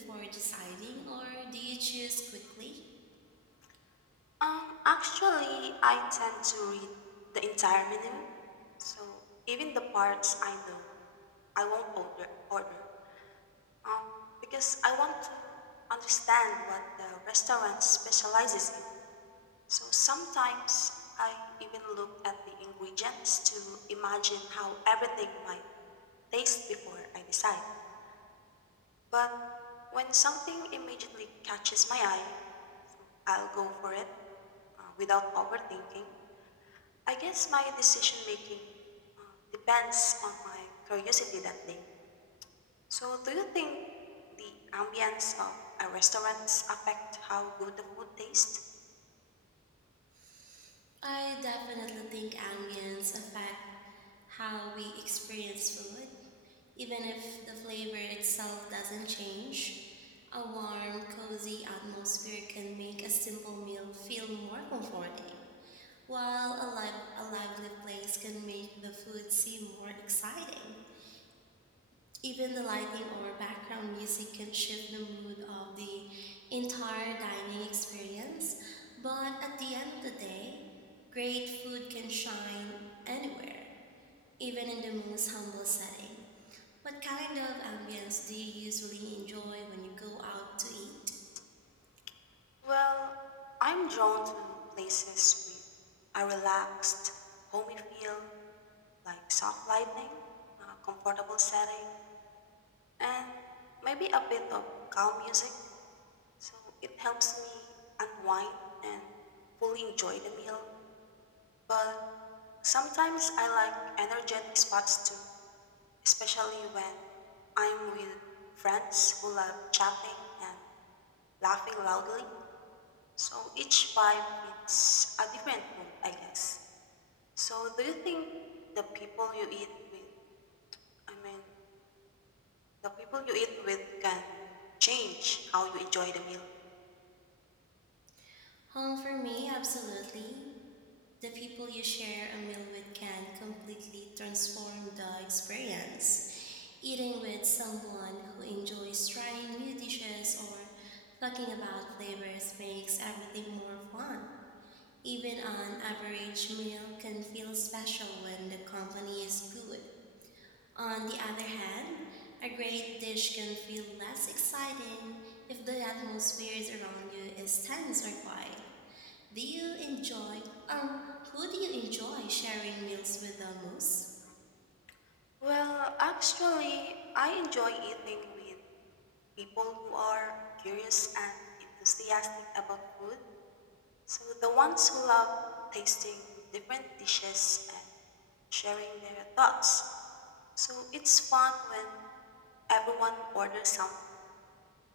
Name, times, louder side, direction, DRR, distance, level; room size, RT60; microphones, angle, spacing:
voice 1, 0.0-2.8 50.2-50.7 51.0-53.6 53.8-71.2 72.2-80.6 81.1-82.8 83.1-83.7 84.4-91.2 138.2-140.5 141.2-154.2 154.6-159.8 160.2-168.6 168.9-174.1, right 3 dB, 40° right, 4 dB, 0.8 m, -39 dB
voice 2, 4.4-6.9 7.3-8.2 8.8-9.2 9.5-10.9 11.6-12.8 13.8-14.1 14.5-15.5 15.9-18.8 19.7-20.9 21.2-25.6 26.3-27.6 29.1-29.3 29.9-32.3 33.3-34.0 34.8-36.1 37.1-38.7 39.2-39.3 39.7-41.8 42.9-43.8 44.4-45.5 45.8-47.0 47.2-48.5 92.6-93.1 93.6-95.6 96.1-97.1 97.5-98.3 99.1-100.2 100.6-102.0 103.0-103.4 103.8-104.6 104.9-105.5 106.4-106.7 107.0-107.7 108.0-108.6 108.8-109.1 109.6-110.7 111.7-112.0 112.6-113.7 114.0-115.2 116.0-117.0 117.6-118.2 118.6-120.6 121.4-122.3 123.2-126.6 127.4-128.3 128.8-130.1 131.1-131.5 133.1-134.4 134.8-136.4 175.4-178.6 179.4-180.3 180.6-181.4 181.8-182.3 182.5-183.2 184.1-185.3 185.7-187.9 188.5-189.8 190.6-192.0 192.7-194.0, left 8 dB, 80° left, 11 dB, 0.5 m, -32 dB
14.0 x 7.2 x 4.3 m, 2.4 s
head